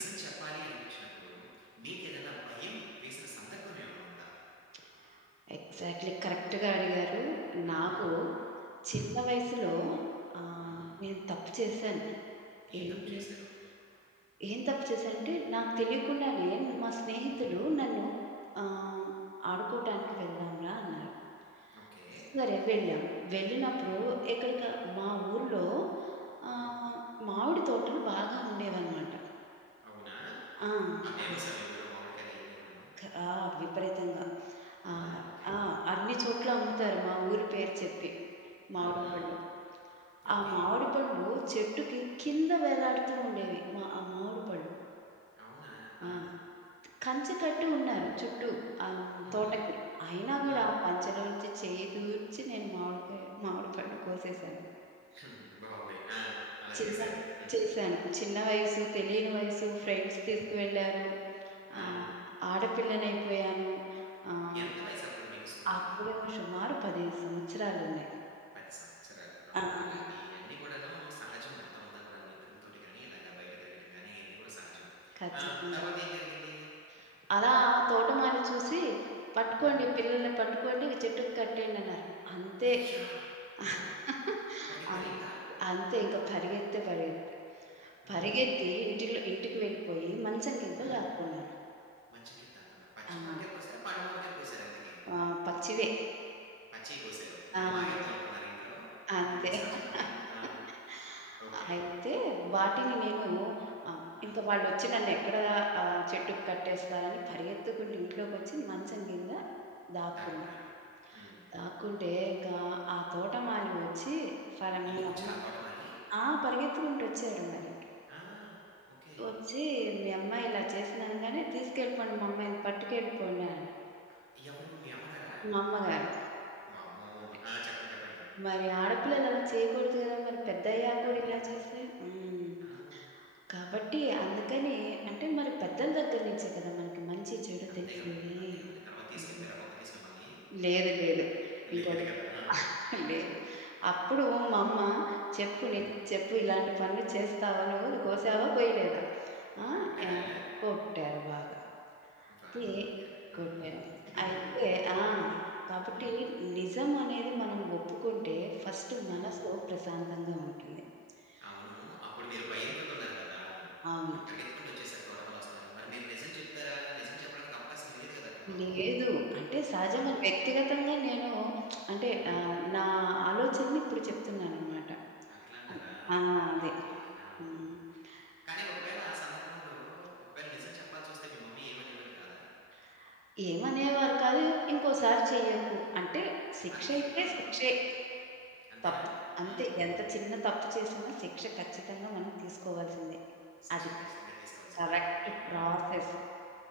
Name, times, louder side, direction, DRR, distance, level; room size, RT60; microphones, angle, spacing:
voice 1, 0.0-4.3 7.6-8.1 8.9-9.0 10.6-10.9 12.7-13.7 17.2-17.5 21.7-22.3 23.8-24.0 26.5-26.7 29.8-30.4 31.0-32.9 34.9-35.5 38.7-39.3 40.2-40.5 45.3-46.3 49.2-49.7 50.4-50.7 55.1-57.5 61.7-62.1 64.5-66.0 68.5-76.7 79.6-79.8 82.6-83.3 83.6-83.9 84.7-85.4 88.0-88.4 90.8-91.0 92.1-95.0 96.7-98.9 99.2-101.7 104.2-104.3 110.1-110.7 111.1-111.4 114.9-116.0 118.1-118.6 118.9-119.3 124.3-125.5 126.7-128.2 131.0-131.6 132.6-133.1 137.7-140.4 141.7-142.6 145.7-145.9 150.0-150.4 152.3-153.8 154.0-154.5 155.9-156.2 159.1-159.4 161.4-163.7 164.1-168.9 169.9-170.2 172.2-172.4 175.3-177.6 178.4-182.5 186.7-187.5 188.7-189.1 189.4-189.6 193.6-195.8, right 1 dB, 80° right, -5 dB, 1.3 m, -45 dB
voice 2, 5.5-8.3 8.8-10.0 10.3-12.0 12.7-13.3 14.4-18.1 18.5-19.1 19.4-21.1 22.3-29.1 30.6-31.4 33.0-38.1 38.7-39.4 40.2-44.7 46.0-46.3 47.0-54.6 56.8-57.1 57.5-61.2 61.4-62.1 62.4-64.7 65.7-68.1 69.5-70.0 75.2-75.3 75.6-75.8 77.0-79.1 79.3-82.8 83.6-83.8 84.1-85.1 85.6-87.1 87.7-91.5 93.1-93.4 95.1-96.0 97.5-98.0 99.1-99.6 99.9-100.0 100.9-109.4 109.9-110.4 111.1-115.3 116.1-117.7 119.2-123.7 125.4-126.2 128.4-132.6 132.9-138.7 139.1-139.4 140.5-142.0 142.5-150.3 150.6-151.5 152.2-152.9 153.3-155.4 155.7-160.8 163.8-164.2 168.5-175.0 175.7-175.8 176.1-176.7 177.4-177.8 178.0-178.3 182.8-188.0 188.8-188.9 189.4-193.2 193.7-193.9 194.7-196.3, right 1 dB, 40° right, 1 dB, 0.6 m, -34 dB
8.1 x 3.2 x 5.2 m, 2.7 s
head